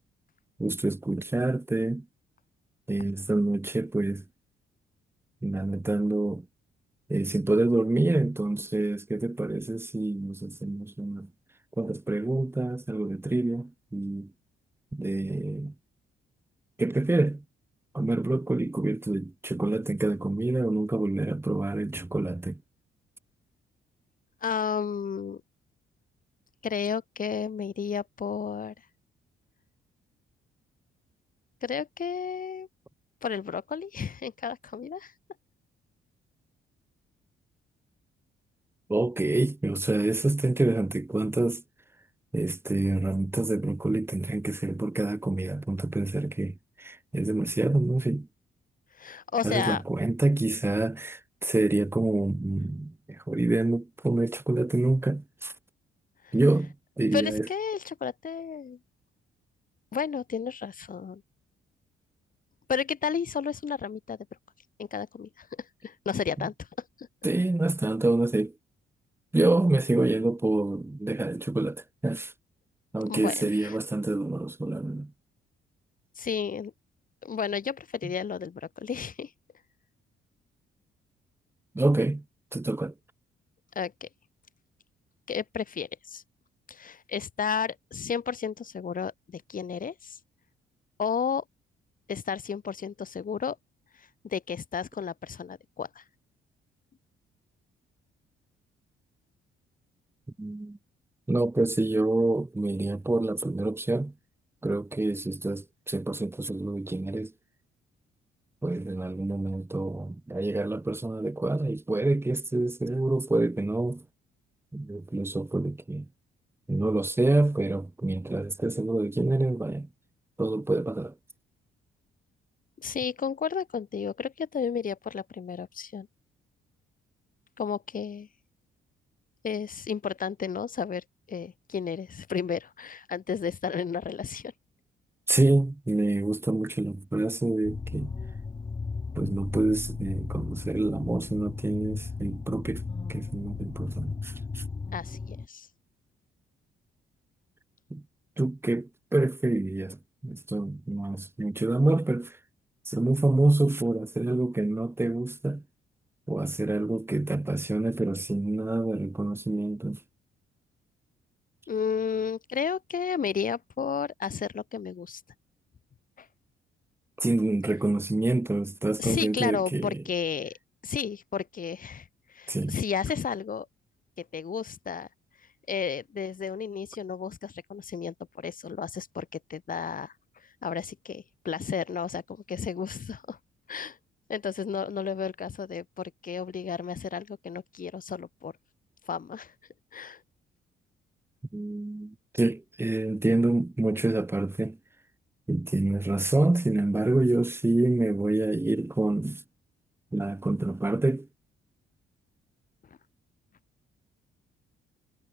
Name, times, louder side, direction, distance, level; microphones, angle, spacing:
voice 1, 0.6-2.0 2.9-4.2 5.4-6.4 7.1-11.3 11.8-14.3 14.9-15.7 16.8-17.4 17.9-22.6 38.9-41.6 42.3-48.3 49.4-55.5 56.3-57.5 66.4-66.5 67.2-68.5 69.3-72.3 72.9-75.1 81.7-82.2 82.5-82.9 100.4-100.8 101.3-104.1 104.6-107.3 108.6-114.0 114.7-116.1 116.7-119.9 120.4-121.1 135.3-138.1 139.1-142.8 143.1-144.6 147.9-148.0 148.4-150.0 150.2-152.4 152.9-155.6 156.3-160.0 167.2-170.0 172.5-172.8 191.5-194.8 195.5-199.4 200.1-201.3, right 2 dB, 10° right, 1.4 m, -27 dB
voice 2, 24.4-25.4 26.6-28.7 31.6-32.7 33.2-35.1 49.0-49.8 56.2-56.3 57.1-58.8 59.9-61.2 62.7-64.2 64.8-66.7 67.0-67.1 73.1-73.8 76.2-76.7 77.2-79.3 83.7-84.1 85.3-86.2 86.7-90.2 91.0-91.4 92.1-93.6 94.0-96.0 122.8-126.1 127.6-128.3 129.4-134.5 144.9-145.7 161.7-165.2 166.2-166.3 169.0-170.6 170.8-173.7 174.2-175.1 175.7-180.1 180.4-183.4 183.7-184.0 184.3-188.5 189.1-189.5 189.9-190.2, left 7 dB, 45° left, 3.0 m, -32 dB
sound 1, 137.6-145.5, left 4 dB, 25° left, 1.6 m, -36 dB
cardioid pair, 90°, 20 cm